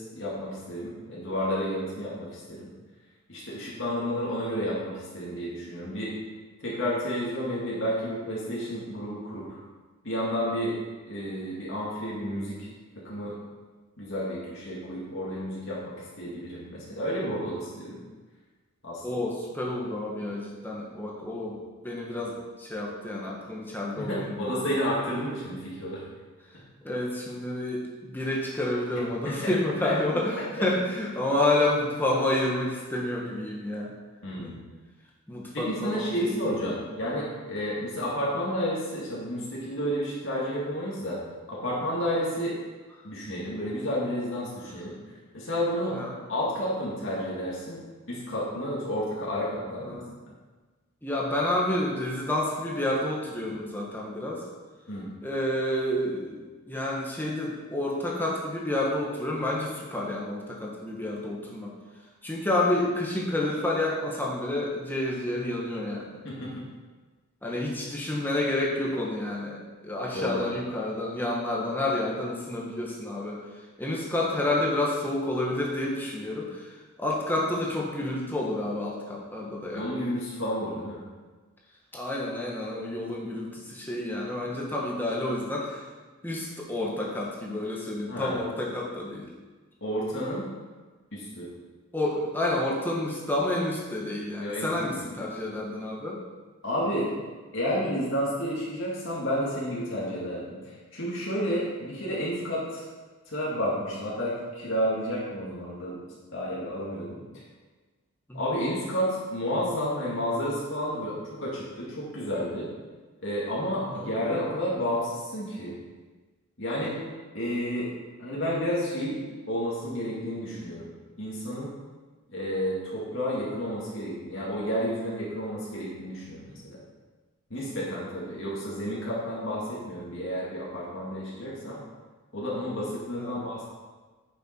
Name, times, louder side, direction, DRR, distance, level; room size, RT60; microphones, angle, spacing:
voice 1, 0.0-2.7 3.3-6.1 6.6-9.6 10.0-10.8 11.1-12.7 13.0-13.4 14.0-18.0 18.8-19.2 24.0-26.0 29.2-29.3 29.8-30.2 34.2-34.6 35.5-41.2 41.5-42.6 43.0-44.9 45.3-46.0 46.3-47.8 48.1-50.0 54.9-55.1 66.2-66.5 70.1-70.5 79.7-81.0 88.1-88.4 89.8-90.5 91.1-91.5 94.4-95.0 96.6-97.1 97.5-102.8 103.3-106.0 106.3-107.2 108.3-112.7 113.2-115.7 116.6-117.0 117.3-117.9 118.2-121.7 122.3-126.8 127.5-131.8 132.3-133.7, equal, 60° left, -6 dB, 2.3 m, -31 dB
voice 2, 19.0-24.6 26.8-33.9 34.3-34.5 35.3-36.8 37.8-38.0 45.9-46.1 49.8-50.1 51.0-54.4 55.2-61.7 62.2-66.2 67.4-73.4 73.8-79.9 81.9-85.8 86.2-89.3 91.9-96.2 108.3-108.5 113.9-114.1 133.2-133.4, left 1 dB, 10° left, -3 dB, 1.5 m, -29 dB
9.6 x 7.0 x 4.6 m, 1.3 s
head